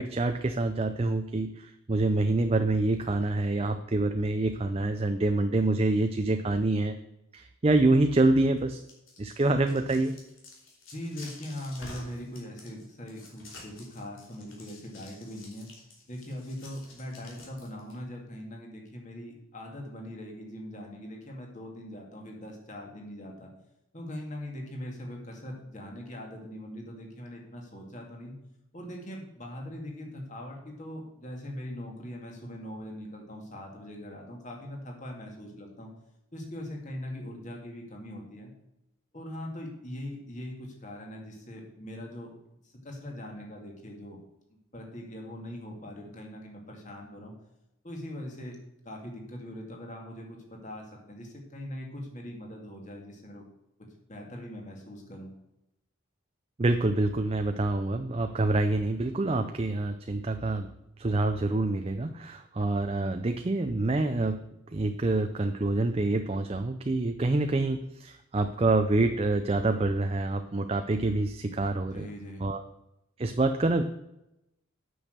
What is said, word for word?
एक चार्ट के साथ जाते हो कि मुझे महीने भर में ये खाना है या हफ्ते भर में ये खाना है, संडे मंडे मुझे ये चीज़ें खानी हैं, या यूँ ही चल दिए बस? इसके बारे में बताइए। जी, देखिए हाँ, मतलब मेरी कोई ऐसे सही कोई ख़ास तो मेरी कोई ऐसी डाइट भी नहीं है। देखिए अभी तो मैं डाइट तब बनाऊँगा जब कहीं न कहीं देखिए मेरी आदत बनी रहेगी जिम जाने की। देखिए मैं दो दिन जाता हूँ, फिर दस चार दिन नहीं जाता। तो कहीं न कहीं देखिए मेरे से अगर कसरत जाने की आदत नहीं बन रही, तो देखिए मैंने इतना सोचा तो नहीं। और देखिए बात रही देखिए थकावट की, तो जैसे मेरी नौकरी है, मैं सुबह नौ बजे निकलता हूँ, सात बजे घर आता हूँ, काफ़ी ना थका हुआ महसूस लगता हूँ। तो इसकी वजह से कहीं न कहीं ऊर्जा की भी कमी होती है। और हाँ, तो यही यही कुछ कारण है जिससे मेरा जो स कसरत जाने का देखिए जो प्रतिक्रिया वो नहीं हो पा रही, और कहीं न कहीं मैं परेशान भी हो रहा हूँ। तो इसी वजह से काफ़ी दिक्कत भी हो रही है। तो अगर आप मुझे कुछ बता सकते हैं जिससे कहीं न कहीं कुछ मेरी मदद हो जाए, जिससे मेरे को कुछ बेहतर भी मैं महसूस करूँ? बिल्कुल, बिल्कुल, मैं बताऊँगा, आप घबराइए नहीं, बिल्कुल आपके अ, चिंता का सुझाव ज़रूर मिलेगा। और अ, देखिए मैं अ, एक कन्क्लूज़न पे ये पहुँचा हूँ कि कहीं न कहीं आपका वेट अ, ज़्यादा बढ़ रहा है, आप मोटापे के भी शिकार हो रहे हो, जी, जी। और इस बात का ना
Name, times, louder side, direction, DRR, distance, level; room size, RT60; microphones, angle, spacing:
voice 1, 0.0-7.0 7.3-8.8 9.2-10.2 56.6-60.7 61.0-64.4 64.7-72.1 72.4-72.6 73.2-73.8, right 2 dB, 30° right, 7 dB, 0.5 m, -26 dB
sound 1, 8.6-17.9, left 3 dB, 75° left, 3.2 m, -50 dB
voice 2, 10.9-15.7 16.1-23.5 23.9-28.4 28.7-35.9 36.3-38.5 39.1-42.3 42.6-44.2 44.7-47.4 47.8-48.6 48.8-53.4 54.1-55.3 71.9-72.5, left 1 dB, 35° left, 0 dB, 2.3 m, -41 dB
9.0 x 6.3 x 6.6 m, 0.88 s
head